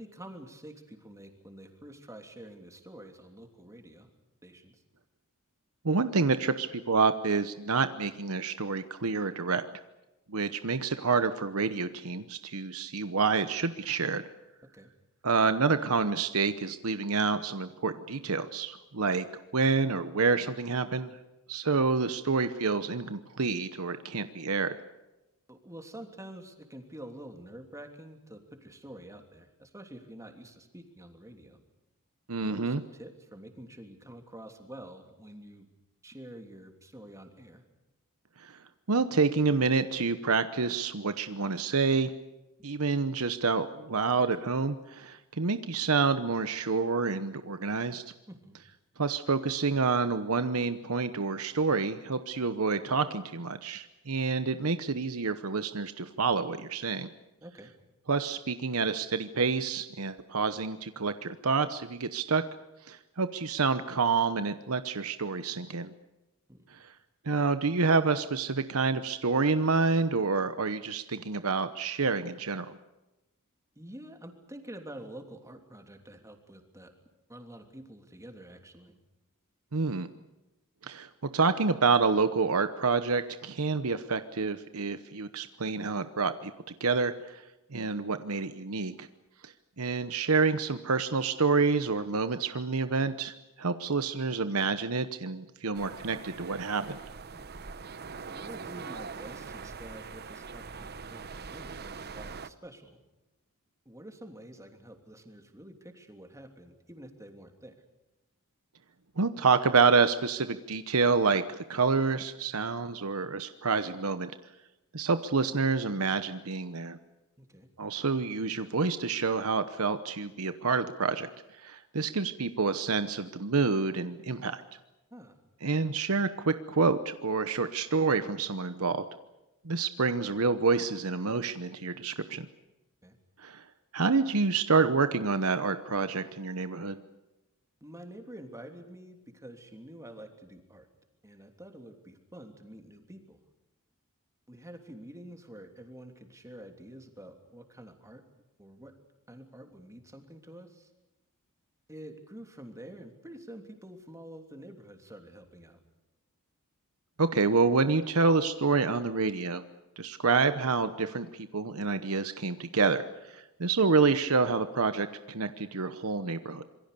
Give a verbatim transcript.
The common mistakes people make when they first try sharing their stories on local radio stations. Well, one thing that trips people up is not making their story clear or direct, which makes it harder for radio teams to see why it should be shared. Okay. Uh, another common mistake is leaving out some important details, like when or where something happened, so the story feels incomplete or it can't be aired. Well, sometimes it can feel a little nerve-wracking to put your story out there, especially if you're not used to speaking on the radio. What are some Hmm. tips for making sure you come across well when you share your story on air? Well, taking a minute to practice what you want to say, even just out loud at home, can make you sound more sure and organized. Mhm. Plus, focusing on one main point or story helps you avoid talking too much, and it makes it easier for listeners to follow what you're saying. Okay. Plus, speaking at a steady pace and pausing to collect your thoughts if you get stuck helps you sound calm and it lets your story sink in. Now, do you have a specific kind of story in mind, or are you just thinking about sharing in general? Yeah, I'm thinking about a local art project I helped with that brought a lot of people together, actually. Hmm. Well, talking about a local art project can be effective if you explain how it brought people together and what made it unique. And sharing some personal stories or moments from the event helps listeners imagine it and feel more connected to what happened. I always leave my guests instead with this art project really makes the project special. What are some ways I can help listeners really picture what happened, even if they weren't there? We'll talk about a specific detail like the colors, sounds, or a surprising moment. This helps listeners imagine being there. Okay. Also, use your voice to show how it felt to be a part of the project. This gives people a sense of the mood and impact. Huh. And share a quick quote or a short story from someone involved. This brings real voices and emotion into your description. Okay. How did you start working on that art project in your neighborhood? My neighbor invited me because she knew I liked to do art, and I thought it would be fun to meet new people. We had a few meetings where everyone could share ideas about what kind of art or what kind of art would mean something to us. It grew from there, and pretty soon people from all over the neighborhood started helping out. Okay, well, when you tell the story on the radio, describe how different people and ideas came together. This will really show how the project connected your whole neighborhood.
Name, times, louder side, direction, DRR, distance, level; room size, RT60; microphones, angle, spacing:
voice 1, 0.0-4.1 4.4-4.8 14.7-14.9 25.5-31.6 32.4-35.7 36.0-37.6 48.3-48.6 57.4-57.7 66.5-66.7 73.7-76.9 77.3-78.9 97.3-97.5 98.3-103.0 103.8-107.8 117.4-117.7 125.1-125.4 133.0-133.2 137.8-140.9 141.2-143.4 144.5-148.2 148.6-148.9 149.3-150.9 151.9-155.8, right 1 dB, 15° right, 4 dB, 3.1 m, -48 dB
voice 2, 5.8-9.6 10.3-14.2 15.2-19.3 19.5-21.2 21.5-24.7 32.3-32.8 38.4-38.6 38.9-42.1 42.6-48.0 49.0-57.1 58.1-62.4 62.8-65.9 66.7-66.9 67.2-72.8 79.7-80.1 80.8-87.4 87.7-89.1 89.4-97.0 109.2-111.4 111.7-114.3 114.9-117.0 117.8-121.3 121.6-124.6 125.6-129.0 129.6-132.5 133.4-133.6 133.9-137.0 157.2-159.6 160.0-166.6, right 4 dB, 75° right, 11 dB, 1.0 m, -28 dB
sound 1, 95.7-102.5, right 5 dB, 50° right, 0.9 m, -42 dB
27.0 x 23.0 x 6.9 m, 0.99 s
head